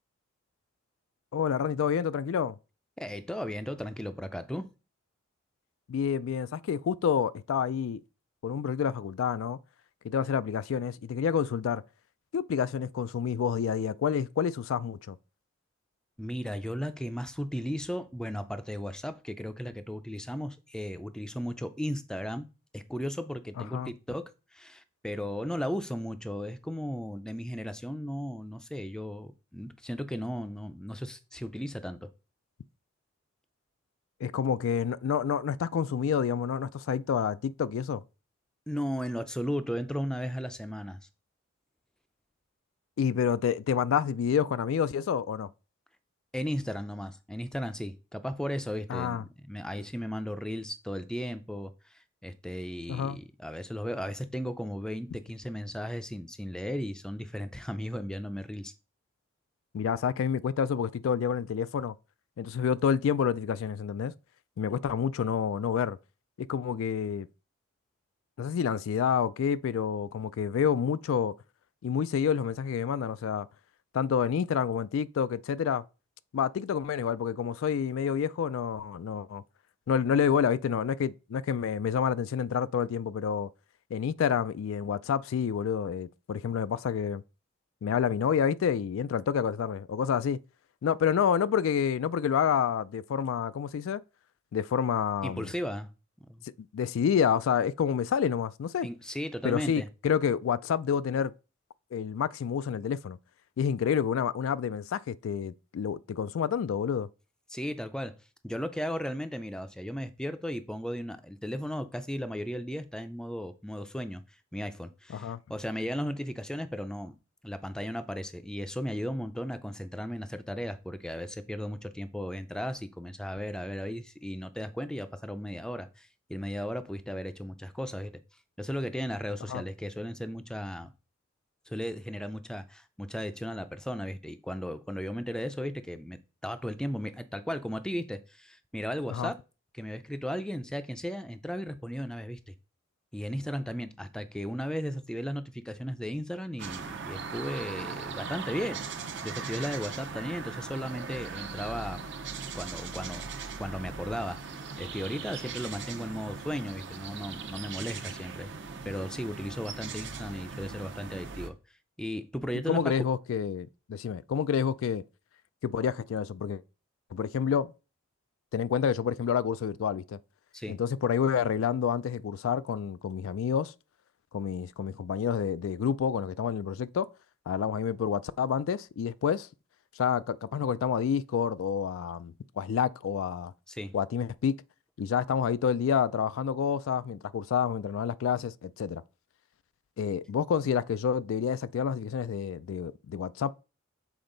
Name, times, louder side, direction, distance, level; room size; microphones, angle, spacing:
voice 1, 1.3-2.5 5.9-8.0 8.4-9.6 10.0-11.8 12.3-15.2 23.6-23.9 34.2-38.0 43.0-45.5 48.9-49.2 52.9-53.2 59.7-62.0 62.4-64.1 64.6-66.0 66.4-67.3 68.4-71.3 71.8-73.5 73.9-75.8 76.3-79.4 79.9-83.5 83.9-87.2 87.8-90.4 90.8-94.0 94.5-95.5 96.6-98.9 99.4-101.3 101.9-103.2 103.6-107.1 115.1-115.4 129.5-129.6 139.1-139.3 162.7-165.0 165.6-166.6 167.1-167.7 168.5-170.2 170.7-173.7 174.3-177.1 177.5-179.5 180.0-183.5 183.9-184.5 185.0-189.0 190.0-193.5, left 7 dB, 80° left, 0.3 m, -28 dB
voice 2, 3.0-4.7 16.2-22.5 22.7-24.2 24.5-32.1 38.7-41.0 46.3-58.7 95.2-95.9 96.3-96.4 98.8-99.9 107.5-108.1 108.4-114.2 114.5-117.1 117.4-128.1 128.6-130.9 131.7-139.4 139.7-142.5 143.1-152.1 152.5-158.5 158.8-161.6 162.0-162.9 170.5-170.8 183.7-183.9, equal, 5° left, 0.4 m, -36 dB
sound 1, 146.6-161.5, right 5 dB, 60° right, 0.7 m, -39 dB
7.1 x 4.4 x 3.8 m
head